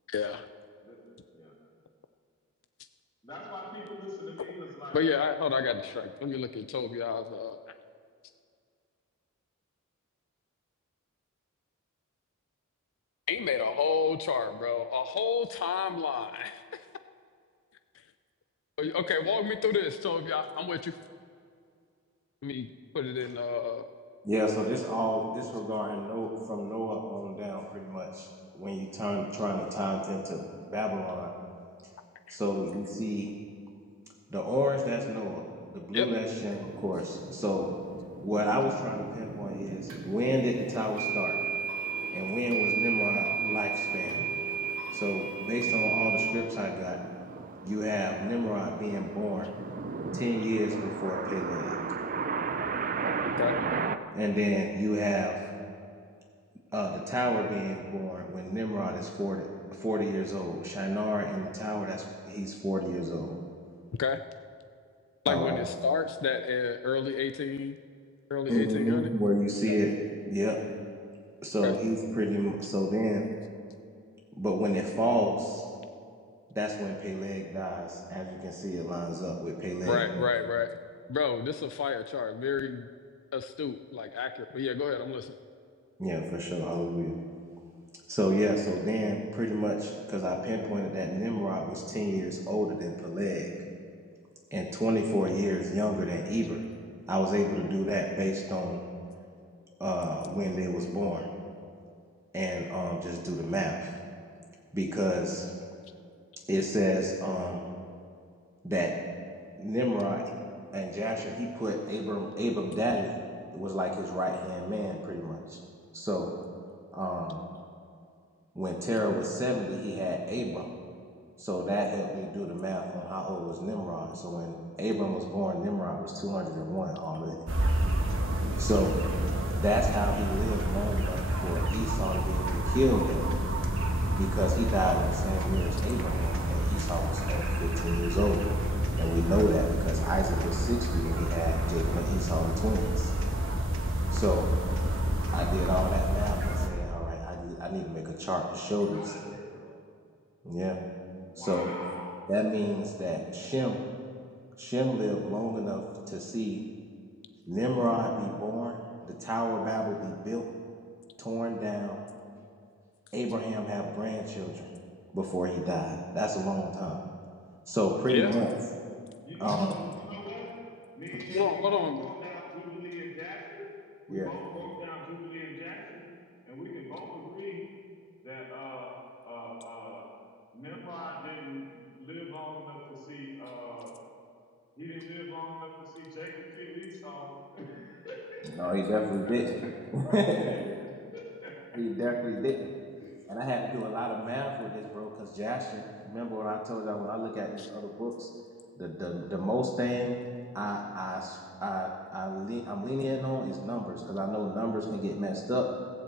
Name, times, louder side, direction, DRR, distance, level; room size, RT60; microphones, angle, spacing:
voice 1, 0.1-0.5 4.9-7.6 13.3-16.8 18.8-20.9 22.4-22.7 22.9-23.8 32.3-32.4 35.9-36.1 53.3-53.6 64.0-64.2 65.2-67.8 68.3-69.1 69.7-69.8 71.6-71.7 79.8-80.7 81.1-82.9 83.3-85.3 168.1-168.3 171.3-172.1 197.6-197.7, left 6 dB, 65° left, 10 dB, 0.4 m, -30 dB
voice 2, 3.2-5.0 148.6-149.7 151.1-152.2 168.2-168.4 169.2-170.6 170.9-173.6 174.1-176.1 176.4-177.6 178.2-180.1 180.5-184.0 184.8-189.4 190.1-191.8 193.0-193.1, left 1 dB, 20° left, -4 dB, 2.7 m, -42 dB
voice 3, 24.2-28.3 28.5-31.3 32.3-33.3 34.3-37.7 38.2-41.3 42.1-44.2 44.9-47.0 47.6-49.5 50.1-51.8 54.1-55.4 56.7-63.3 65.3-65.6 68.5-69.9 70.2-70.6 71.4-73.2 74.3-75.7 76.5-80.2 86.0-87.1 88.1-93.5 94.5-96.6 97.1-98.8 99.8-101.3 102.3-104.0 104.7-105.5 106.5-107.7 108.6-108.9 109.6-110.2 110.7-113.1 113.5-115.6 115.9-116.3 116.9-117.4 118.5-120.7 121.4-127.4 128.6-128.9 129.5-133.3 134.2-138.5 139.0-143.1 144.1-144.5 145.3-149.1 150.4-150.8 151.4-151.7 152.3-153.8 154.6-155.8 156.1-156.6 157.5-160.4 161.2-162.0 163.1-164.7 165.1-167.0 167.7-168.5 169.4-169.8 171.3-171.4 174.1-174.3 188.4-189.6 189.9-190.6 191.7-192.7 193.3-198.3 198.8-200.2 200.5-205.7, equal, 15° right, 1 dB, 1.0 m, -31 dB
sound 1, 36.7-54.0, right 4 dB, 40° right, 0.5 m, -37 dB
sound 2, 39.9-40.0 40.9-46.3, right 7 dB, 85° right, 2.3 m, -31 dB
sound 3, 127.5-146.7, right 1 dB, 60° right, 1.4 m, -29 dB
16.0 x 7.5 x 7.7 m, 2.2 s
head